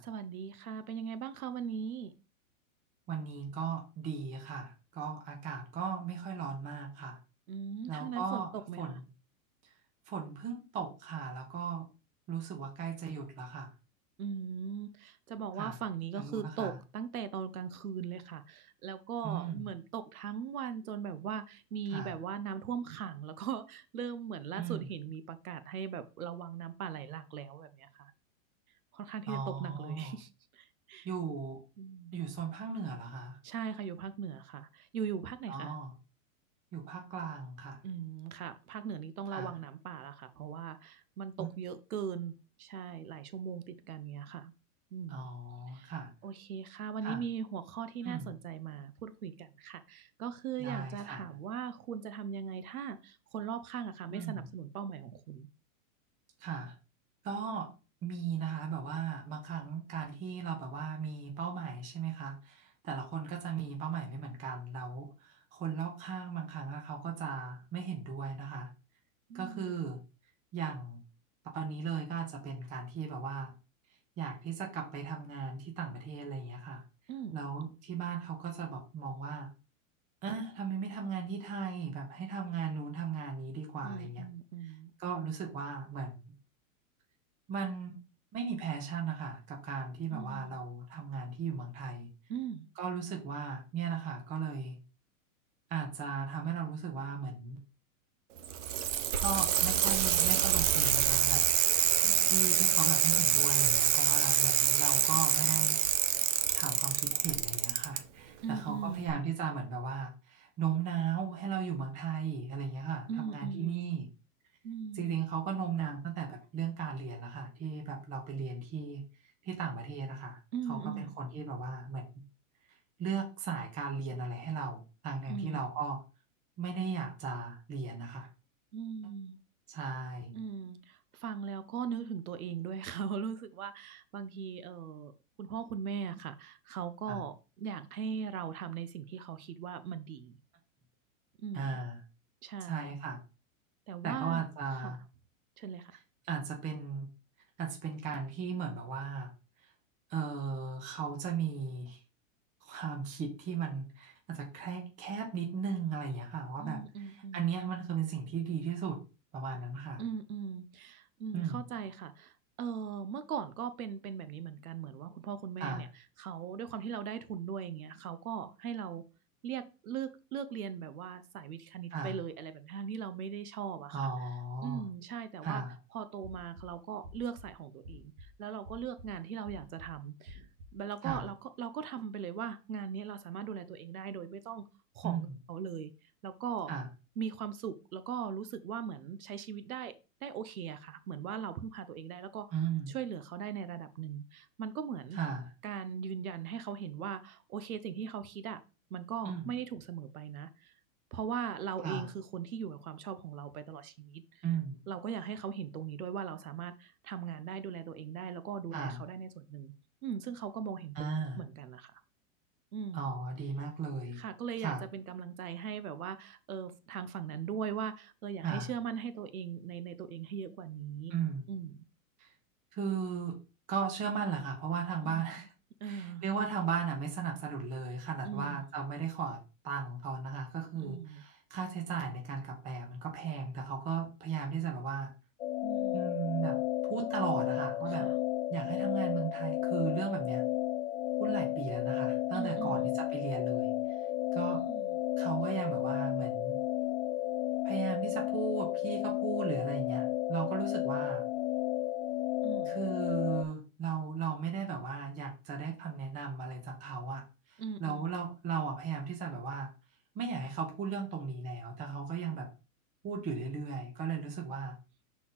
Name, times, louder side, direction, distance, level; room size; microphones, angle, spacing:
voice 1, 0.0-2.1 7.5-9.0 14.2-28.1 28.9-31.1 31.8-32.2 33.4-35.8 37.8-44.5 44.9-45.2 45.7-45.9 46.2-55.5 69.3-69.9 77.1-77.4 83.8-84.9 90.1-90.6 92.3-92.7 102.0-102.3 108.4-109.1 113.1-113.8 114.6-115.2 120.5-121.2 125.3-125.6 128.7-129.4 130.3-135.1 135.4-140.4 141.4-141.7 142.4-142.9 143.9-144.4 144.8-145.0 145.6-145.9 156.6-157.5 160.0-165.9 166.2-169.0 169.4-174.1 174.6-175.6 175.9-180.4 180.7-184.6 184.9-185.9 186.2-186.7 187.2-189.9 190.2-192.5 192.9-195.2 195.6-198.6 198.9-200.7 201.1-204.4 204.9-209.7 210.0-210.9 211.4-211.9 212.7-213.1 214.2-221.1 221.5-221.7 225.0-225.5 225.8-226.2 228.2-228.6 230.7-231.2 235.6-236.1 237.9-238.2 242.3-242.9 244.3-245.0 252.4-252.8 257.6-258.1, right 8 dB, 85° right, 0.9 m, -40 dB
voice 2, 3.1-7.2 7.9-8.5 8.8-9.0 10.1-11.9 12.3-13.7 15.6-15.8 16.2-16.8 19.2-19.7 21.9-22.1 24.6-24.9 29.3-30.2 31.0-31.6 32.1-33.4 35.5-35.9 36.7-37.8 39.3-39.5 41.4-41.5 45.1-46.1 47.0-47.2 48.0-48.3 50.6-51.3 54.1-54.4 56.4-56.7 57.2-57.7 58.0-68.7 69.3-70.0 70.5-71.0 71.5-73.5 74.2-76.8 77.3-79.5 80.2-84.2 84.6-84.7 85.0-86.2 87.5-88.0 88.3-92.1 92.8-94.8 95.7-97.6 99.2-101.4 102.2-105.8 106.5-114.1 114.9-119.0 119.4-120.4 120.7-122.1 123.0-126.0 126.6-128.3 129.7-130.3 137.1-137.2 141.5-142.0 142.7-143.2 144.0-145.0 146.2-147.1 147.6-149.3 150.1-152.0 152.6-159.0 159.3-160.0 161.3-161.6 165.6-165.9 171.9-172.2 173.9-174.9 175.4-175.7 181.0-181.2 185.0-185.3 186.7-186.9 192.5-192.9 195.1-195.5 199.2-199.5 201.8-202.1 204.4-204.8 208.7-209.0 211.0-211.4 212.9-214.2 214.6-214.8 218.4-218.7 221.1-221.4 222.2-222.3 222.8-223.4 223.7-225.5 225.8-229.4 229.6-235.1 235.9-236.6 236.9-238.1 238.5-240.4 241.2-243.7 244.3-244.7 245.2-246.6 247.6-251.2 252.7-257.2 257.5-259.7 260.1-262.5 263.0-264.7, right 6 dB, 20° right, 0.9 m, -36 dB
Bicycle, 98.4-108.0 109.1-109.2, right 11 dB, 60° right, 0.8 m, -26 dB
sound 1, 176.2-176.7 177.0-177.5 177.8-178.3 178.6-179.1 179.5-179.9 180.3-180.7 181.1-181.3, left 1 dB, 40° right, 1.2 m, -48 dB
sound 2, 235.4-253.4, left 17 dB, 55° left, 0.6 m, -33 dB
6.0 x 4.1 x 4.0 m
supercardioid pair, 160°, 42 cm